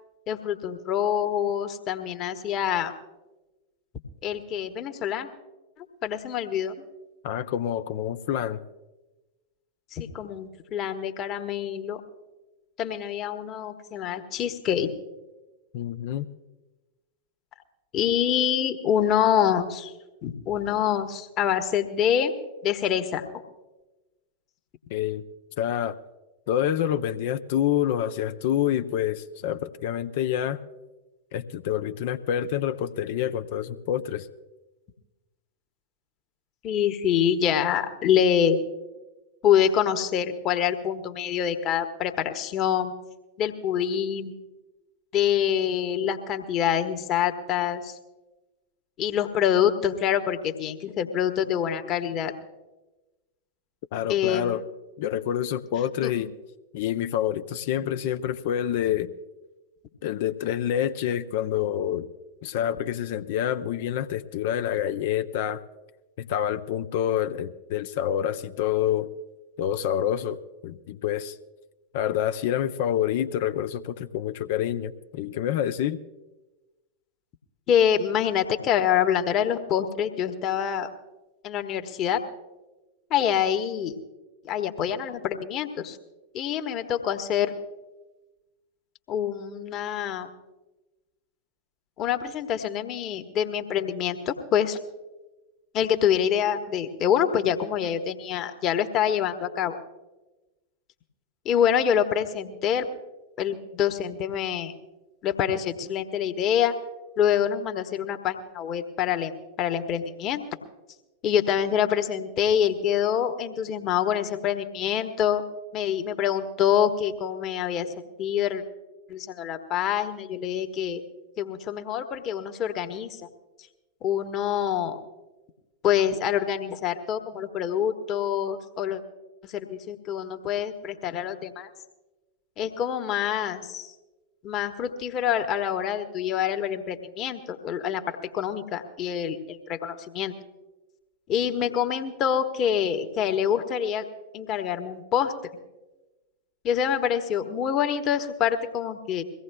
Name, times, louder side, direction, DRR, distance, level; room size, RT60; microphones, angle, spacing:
voice 1, 0.3-2.9 4.2-5.3 5.8-6.7 9.9-12.0 12.8-14.9 17.9-19.9 20.2-22.3 22.6-23.2 36.6-38.6 39.4-42.9 43.4-44.3 45.1-48.0 49.0-52.3 54.1-54.5 56.0-56.1 77.7-80.9 81.4-82.2 83.1-84.0 84.4-86.0 86.3-87.5 89.1-90.3 92.0-94.8 95.7-99.8 101.4-102.9 103.4-104.7 105.2-106.7 107.2-109.3 109.6-110.4 111.2-115.4 115.7-117.9 118.2-118.6 119.1-121.0 121.4-123.3 124.0-125.0 125.8-129.0 129.4-131.7 132.6-133.9 134.4-140.3 141.3-144.1 144.3-145.3 146.6-149.2, left 9 dB, 35° left, 6 dB, 1.2 m, -26 dB
voice 2, 7.2-8.6 15.7-16.3 24.9-25.2 25.6-26.0 26.5-30.6 31.3-34.3 53.9-54.6 55.0-56.3 56.7-59.1 60.0-62.1 62.4-65.6 66.2-69.1 69.6-70.4 70.6-71.3 71.9-76.0, left 10 dB, 50° left, 10 dB, 0.5 m, -27 dB
23.0 x 17.0 x 2.3 m, 1.1 s
figure-of-eight pair, 90°, 0 cm